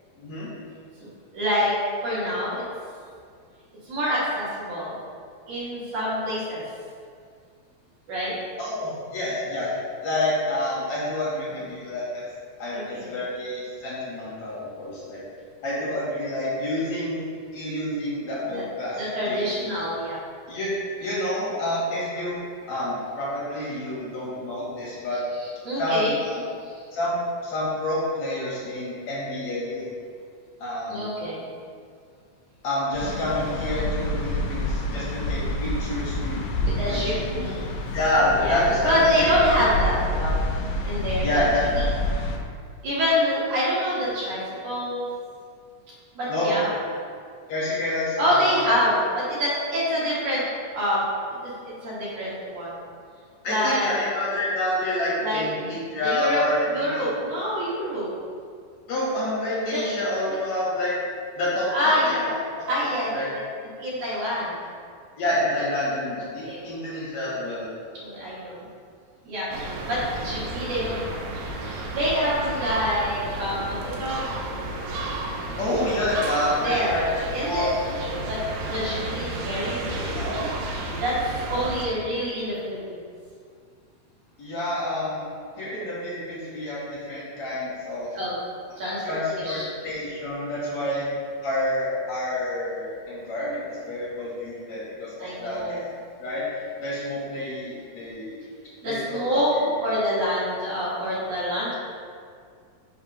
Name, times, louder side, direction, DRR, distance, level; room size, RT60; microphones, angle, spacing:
voice 1, 0.2-0.5 8.6-9.7 10.0-12.2 12.6-15.2 15.6-19.7 20.5-20.7 21.0-22.4 22.7-25.2 25.8-26.4 26.9-27.2 27.4-29.9 30.6-31.1 32.6-37.5 37.9-39.1 41.2-41.7 46.3-46.6 47.5-48.7 53.4-57.0 58.9-60.9 61.4-61.6 62.2-62.3 62.6-62.7 63.1-63.3 65.2-67.7 75.6-77.0 77.4-77.9 80.0-80.2 84.4-85.2 85.6-88.2 89.1-91.1 91.4-95.9 96.2-96.4 96.8-98.4 98.8-99.2 99.5-99.9, left 1 dB, 60° left, -8 dB, 2.5 m, -28 dB
voice 2, 1.3-1.7 2.0-2.6 3.9-5.0 5.5-6.6 8.1-8.4 12.7-13.2 18.5-18.6 18.9-20.2 25.3-26.2 30.9-31.5 36.6-37.7 38.4-40.5 40.8-41.2 41.7-41.8 42.2-42.3 42.8-45.0 46.1-46.7 48.2-50.4 50.7-52.8 53.5-53.9 55.2-55.7 56.0-56.4 56.7-58.1 59.7-60.0 60.3-60.4 61.7-62.3 62.7-63.4 63.8-64.5 66.4-66.6 67.9-68.6 69.2-69.5 69.8-71.3 71.6-74.3 76.6-77.0 77.3-77.6 78.1-78.4 78.7-80.5 81.0-83.0 88.1-88.4 88.8-89.7 95.2-95.9 98.8-99.5 99.8-101.7, equal, 65° right, -8 dB, 2.9 m, -26 dB
sound 1, 32.9-42.4, left 1 dB, 85° left, 2.3 m, -28 dB
sound 2, 69.5-81.9, right 2 dB, 90° right, 2.5 m, -32 dB
6.0 x 3.5 x 5.7 m, 2.1 s
omnidirectional pair, 4.0 m